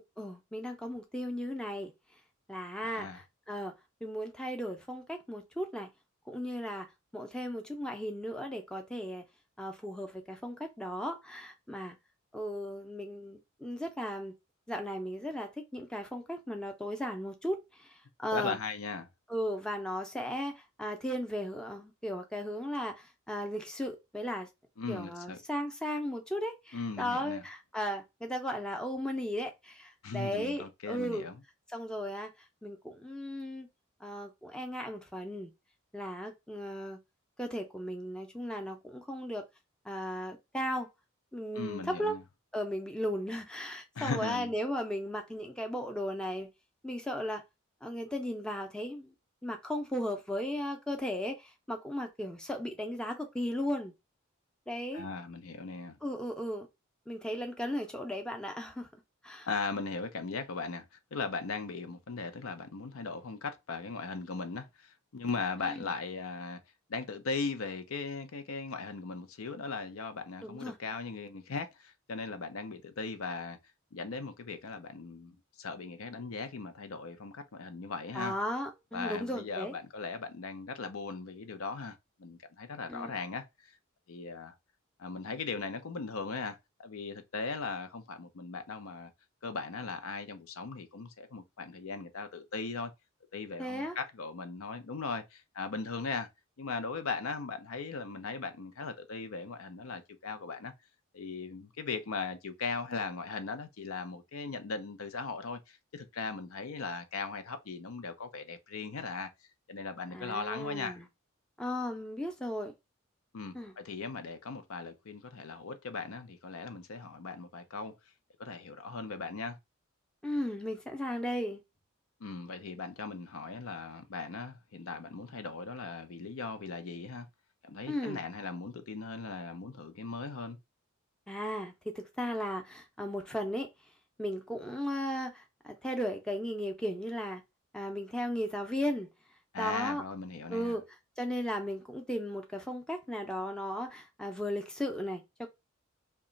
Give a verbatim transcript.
Ừ, mình đang có mục tiêu như này, là á, À. ờ, mình muốn thay đổi phong cách một chút này, cũng như là mộ thêm một chút ngoại hình nữa để có thể, ờ, phù hợp với cái phong cách đó. Mà, ừ, mình, ừm, rất là dạo này mình rất là thích những cái phong cách mà nó tối giản một chút. Rất là Ờ, hay nha. ừ, và nó sẽ, à, thiên về hướng kiểu, cái hướng là, à, lịch sự với là, kiểu, Ừm, lịch ờ, sự. sang sang một chút ấy. Ừm, mình hiểu Đó, nè. ờ, người ta gọi là old money đấy. Ô Đấy, kê, mình ừ, hiểu. xong rồi á, mình cũng, ờ, cũng e ngại một phần là á, ờ, cơ thể của mình nói chung là nó cũng không được, à, cao, Ừm, ừm, mình thấp hiểu lắm, nè. ờ, mình bị lùn. Xong rồi á, nếu mà mình mặc những cái bộ đồ này, mình sợ là, ờ, người ta nhìn vào thấy mặc không phù hợp với, a, cơ thể ấy, mà cũng mà, kiểu, sợ bị đánh giá cực kỳ luôn. Đấy. À, mình hiểu nè. Ừ, ừ, ừ, mình thấy lấn cấn ở chỗ đấy bạn ạ. À, mình hiểu cái cảm giác của bạn nè, tức là bạn đang bị một vấn đề, tức là bạn muốn thay đổi phong cách và cái ngoại hình của mình á, nhưng mà bạn lại, à, đang tự ti về cái cái cái ngoại hình của mình một xíu, đó là do bạn, à, không Đúng có rồi. được cao như người người khác, cho nên là bạn đang bị tự ti và dẫn đến một cái việc đó là bạn sợ bị người khác đánh giá khi mà thay đổi phong cách ngoại hình như vậy á ha. Đó, ừm, Và đúng bây rồi, giờ đấy. bạn có lẽ bạn đang rất là buồn vì cái điều đó ha, mình cảm thấy rất là rõ Ừm. ràng á. Thì, à, à, mình thấy cái điều này nó cũng bình thường thôi à, tại vì thực tế là không phải một mình bạn đâu, mà cơ bản á là ai trong cuộc sống thì cũng sẽ có một khoảng thời gian người ta tự ti thôi, tự ti về Thế phong á? cách của mình thôi. Đúng rồi, à, bình thường thôi à. Nhưng mà đối với bạn á, bạn thấy là mình thấy bạn khá là tự ti về ngoại hình đó là chiều cao của bạn á, thì cái việc mà chiều cao hay là ngoại hình đó đó chỉ là một cái nhận định từ xã hội thôi, chứ thực ra mình thấy là cao hay thấp gì nó cũng đều có vẻ đẹp riêng hết à, cho nên là bạn đừng có lo lắng quá nha. À, ờ, mình biết rồi. Ừm, Ừm. vậy thì á mà để có một vài lời khuyên có thể là hữu ích cho bạn á, thì có lẽ là mình sẽ hỏi bạn một vài câu để có thể hiểu rõ hơn về bạn nha. Ừm, mình sẵn sàng đây. Ừm, vậy thì bạn cho mình hỏi á là bạn á, hiện tại bạn muốn thay đổi đó là vì lý do vì là gì á ha? Cảm thấy chán Ừm. nản hay là muốn tự tin hơn hay là muốn thử cái mới hơn? À, thì thực ra là, ờ, một phần ấy, mình cũng, ơ, ờ, theo đuổi cái nghề nghiệp, kiểu như là, à, mình theo nghề giáo viên. À, Đó, rồi mình hiểu nè. ừ, cho nên là mình cũng tìm một cái phong cách nào đó nó, à, vừa lịch sự này, cho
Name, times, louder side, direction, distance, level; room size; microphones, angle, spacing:
voice 1, 0.0-1.9 2.5-3.7 4.0-5.9 6.3-6.9 7.1-9.2 9.6-12.0 12.3-14.3 14.7-17.9 18.2-18.6 19.3-24.5 24.9-31.3 31.7-32.3 32.6-33.7 34.0-35.5 35.9-37.0 37.4-39.4 39.9-40.9 41.3-42.1 42.5-46.5 46.8-47.4 47.8-49.1 49.4-51.4 51.7-53.9 54.7-55.1 56.0-56.7 57.1-58.9 59.2-59.5 65.8-65.9 70.4-70.8 78.1-79.8 82.9-83.1 93.6-93.9 110.1-111.0 111.6-112.7 113.5-113.7 120.2-121.6 127.9-128.2 131.3-133.7 134.2-137.4 137.7-139.1 139.6-140.0 140.5-140.8 141.2-145.5, equal, 5° left, 0.5 m, -36 dB
voice 2, 2.8-3.2 18.3-19.1 24.8-25.4 26.7-27.4 30.0-31.4 41.5-42.2 43.9-44.5 54.9-56.0 59.5-66.6 66.9-73.6 73.9-78.4 78.9-83.8 84.1-84.5 85.0-89.1 89.4-92.9 93.3-96.3 96.6-100.7 101.1-109.3 109.7-111.0 113.3-117.9 118.4-119.6 122.2-127.3 127.6-130.6 139.5-140.8, left 4 dB, 85° left, 0.6 m, -38 dB
2.9 x 2.2 x 3.8 m
head